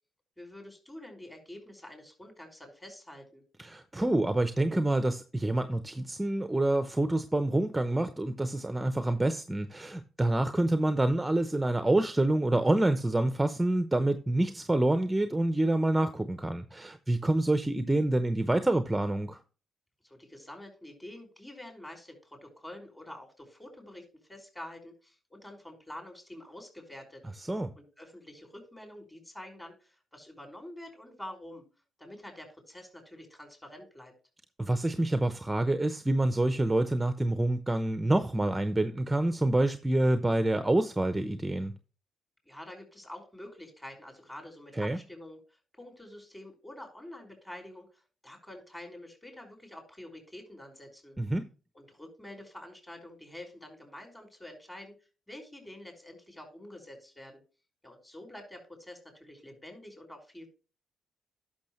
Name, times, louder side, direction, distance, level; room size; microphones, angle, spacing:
voice 1, 0.4-3.4 20.0-27.2 27.8-31.6 32.0-34.1 42.5-51.2 51.7-55.0 55.3-57.4 57.8-60.5, left 1 dB, 15° left, 5.4 m, -47 dB
voice 2, 3.6-19.4 27.5-27.7 34.6-41.7 44.8-45.0 51.2-51.5, right 1 dB, 15° right, 0.8 m, -27 dB
11.5 x 6.4 x 3.1 m
supercardioid pair, 55°, 0 cm